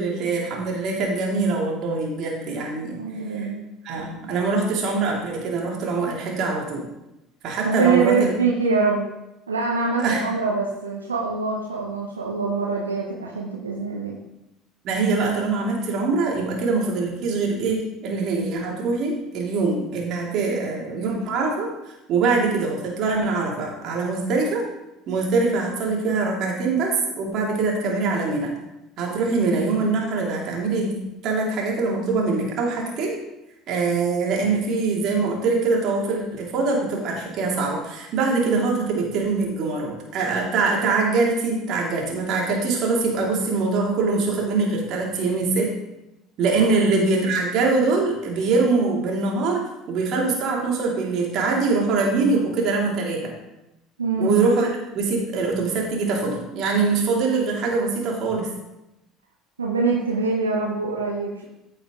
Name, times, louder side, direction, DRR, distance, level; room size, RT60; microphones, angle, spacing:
voice 1, 0.0-3.0 3.3-3.5 3.8-6.8 7.4-8.3 10.0-10.2 14.8-21.7 22.1-24.6 25.1-28.5 29.0-30.9 31.2-33.2 33.7-45.7 46.4-53.3 54.2-54.7 54.9-58.5, right 3 dB, 50° right, -2 dB, 2.9 m, -23 dB
voice 2, 3.0-3.7 7.6-9.1 9.5-14.2 54.0-54.4 59.6-61.4, right 4 dB, 80° right, -2 dB, 1.0 m, -24 dB
14.5 x 5.5 x 3.8 m, 0.92 s
figure-of-eight pair, 65°, 0 cm